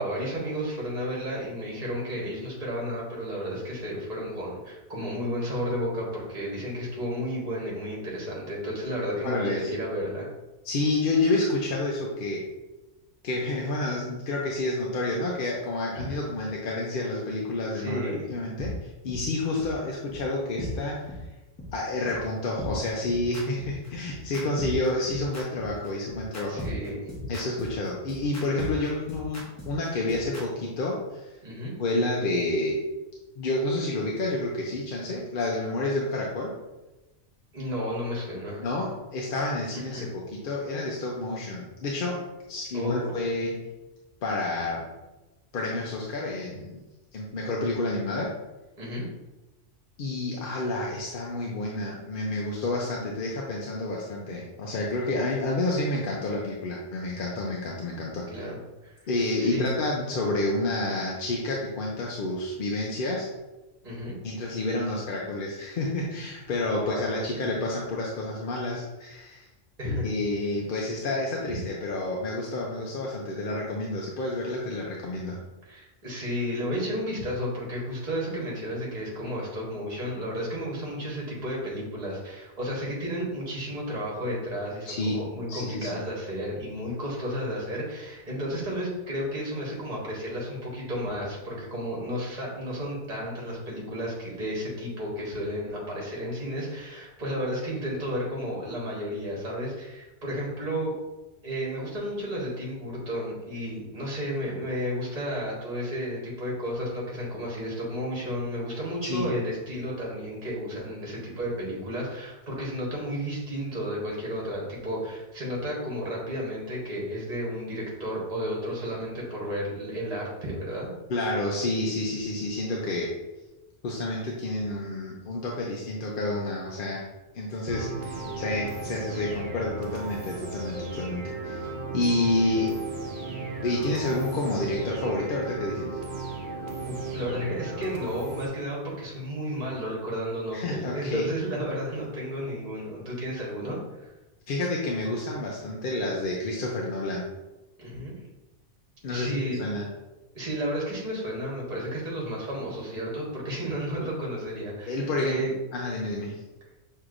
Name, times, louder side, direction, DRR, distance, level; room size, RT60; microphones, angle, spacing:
voice 1, 0.0-10.3 15.9-16.3 17.7-18.3 26.5-27.1 31.4-31.7 37.5-38.7 39.9-40.1 42.7-43.2 48.8-49.1 58.3-58.6 58.8-58.9 59.4-59.7 63.8-64.2 66.7-67.2 69.8-70.1 75.7-101.0 101.4-120.9 136.8-144.1 147.8-148.1 149.1-149.6 150.3-155.5, equal, 35° right, -4 dB, 1.1 m, -32 dB
voice 2, 9.2-9.7 10.6-12.5 13.2-18.7 19.0-21.1 21.7-26.6 27.3-31.3 31.8-32.8 33.4-36.5 38.6-43.7 44.2-44.9 45.5-46.8 47.1-48.3 50.0-58.2 59.1-63.3 64.2-69.5 70.0-75.4 84.9-85.2 85.5-86.0 109.1-109.3 121.1-123.1 123.8-127.1 127.3-131.7 131.9-132.8 133.6-136.0 140.5-141.3 144.5-147.3 149.0-149.8 154.9-155.5 155.7-156.4, left 2 dB, 55° left, -2 dB, 0.7 m, -29 dB
sound 1, 18.6-18.7 19.1-19.2 19.6-19.7 20.1-20.2 20.6-20.7 21.1-21.2 21.6-21.7 22.1-22.2 22.6-30.4, equal, 15° left, 0.7 m, -38 dB
sound 2, 127.7-138.5, right 3 dB, 55° right, 0.7 m, -35 dB
6.3 x 2.8 x 2.5 m, 1.1 s
omnidirectional pair, 1.2 m